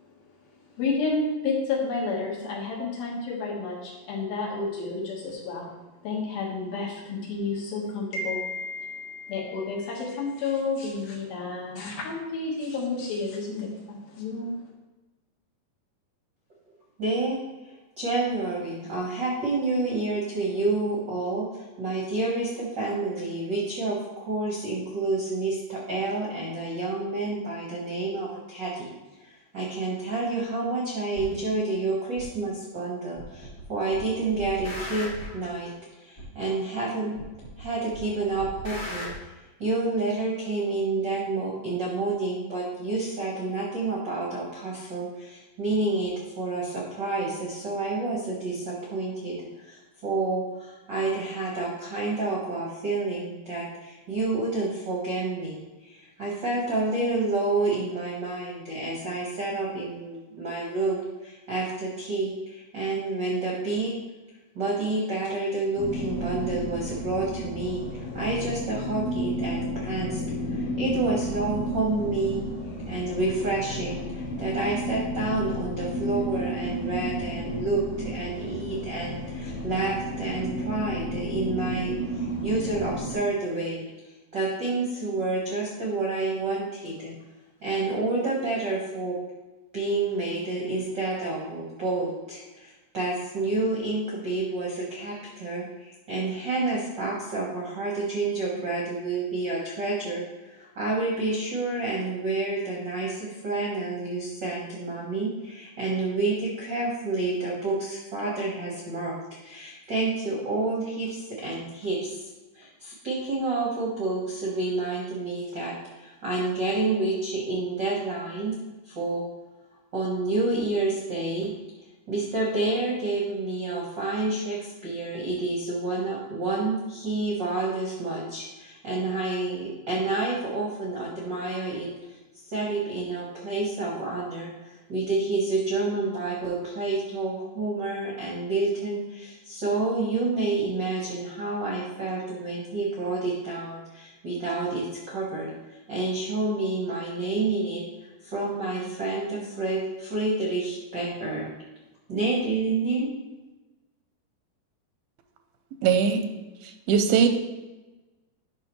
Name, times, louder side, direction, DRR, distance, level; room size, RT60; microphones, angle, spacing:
voice 1, 0.8-5.7 6.0-14.6, left 3 dB, 80° left, -2 dB, 3.4 m, -30 dB
voice 2, 17.0-17.4 17.6-28.9 29.2-35.7 36.0-37.2 37.6-39.1 39.6-63.9 64.5-70.2 70.5-72.4 72.9-83.8 84.3-87.1 87.6-89.2 89.7-109.2 109.4-118.5 118.8-119.3 119.9-121.5 122.1-131.9 132.5-145.5 145.9-151.5 152.1-153.1, right 3 dB, 65° right, -3 dB, 1.0 m, -29 dB
sound 1, 31.2-31.3 32.2-32.3 33.2-33.6 33.9-35.4 36.2-36.3 37.2-37.6 37.9-39.1, left 1 dB, 35° left, 1.7 m, -37 dB
sound 2, 65.8-83.1, equal, 65° left, 1.8 m, -32 dB
voice 3, 155.8-156.2 156.9-157.3, right 7 dB, 90° right, 7 dB, 2.5 m, -19 dB
10.5 x 6.1 x 3.1 m, 1.1 s
omnidirectional pair, 4.2 m